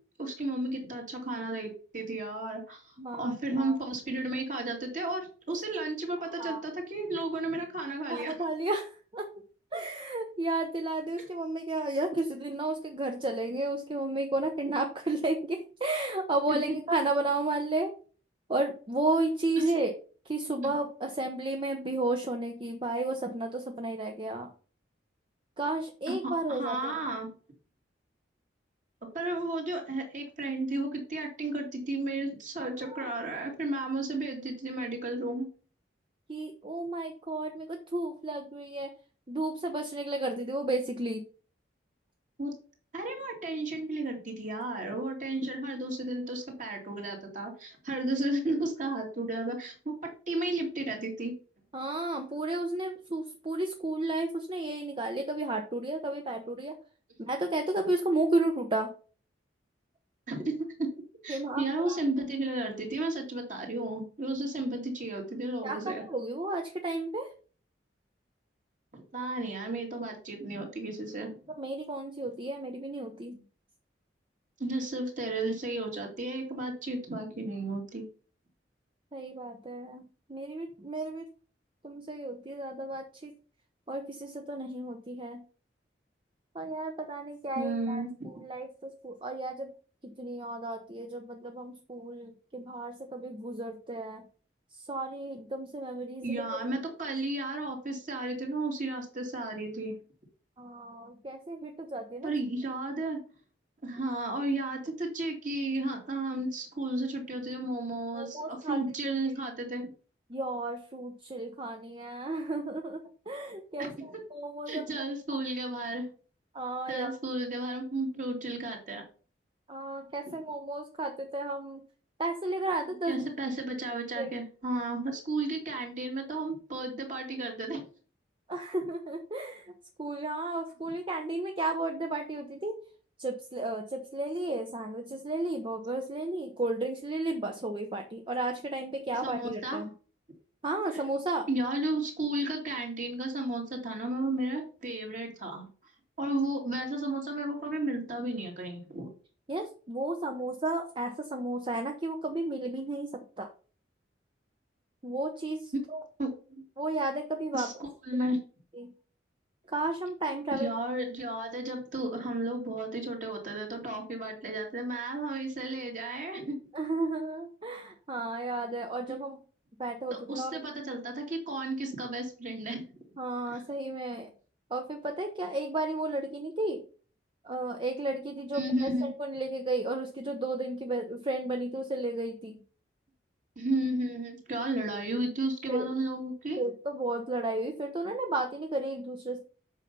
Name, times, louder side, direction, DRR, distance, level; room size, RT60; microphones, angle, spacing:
voice 1, 0.2-2.8 3.1-8.3 16.5-16.8 20.6-20.7 26.2-27.3 29.1-35.5 42.4-42.5 42.9-51.3 60.3-60.5 60.8-60.9 61.2-66.0 68.9-71.3 74.6-78.0 87.6-88.1 96.2-100.0 102.2-103.2 103.8-109.9 113.8-114.1 114.7-116.1 116.9-119.0 120.3-120.4 123.1-127.8 139.2-139.8 141.5-145.7 146.2-149.1 156.2-156.6 157.5-158.4 160.5-166.6 169.1-169.2 170.1-172.8 173.5-173.6 178.5-179.1 183.6-186.6, right 2 dB, 45° right, 1 dB, 2.6 m, -33 dB
voice 2, 3.0-3.8 6.4-6.6 8.1-9.3 9.7-17.9 18.5-19.9 20.2-24.5 25.6-27.0 32.6-33.1 36.3-38.9 39.3-41.2 51.7-56.8 57.2-58.9 61.3-62.0 65.6-67.3 71.5-73.4 79.1-80.0 80.3-81.3 81.8-83.3 83.9-85.4 86.5-89.7 90.0-94.2 94.7-96.7 100.6-102.3 108.1-108.8 109.2-109.3 110.3-113.0 113.3-114.9 115.3-115.4 116.5-117.2 119.7-121.8 122.2-123.2 124.2-124.3 128.5-129.7 130.0-132.7 133.2-139.9 140.6-141.5 149.5-153.5 155.0-156.0 156.8-157.7 158.7-158.9 159.7-160.7 166.7-169.4 169.8-170.6 173.2-174.3 174.7-176.8 177.4-182.6 185.7-185.9 186.6-189.4, right 2 dB, 30° right, 5 dB, 0.9 m, -33 dB
8.1 x 5.6 x 5.4 m, 0.40 s
head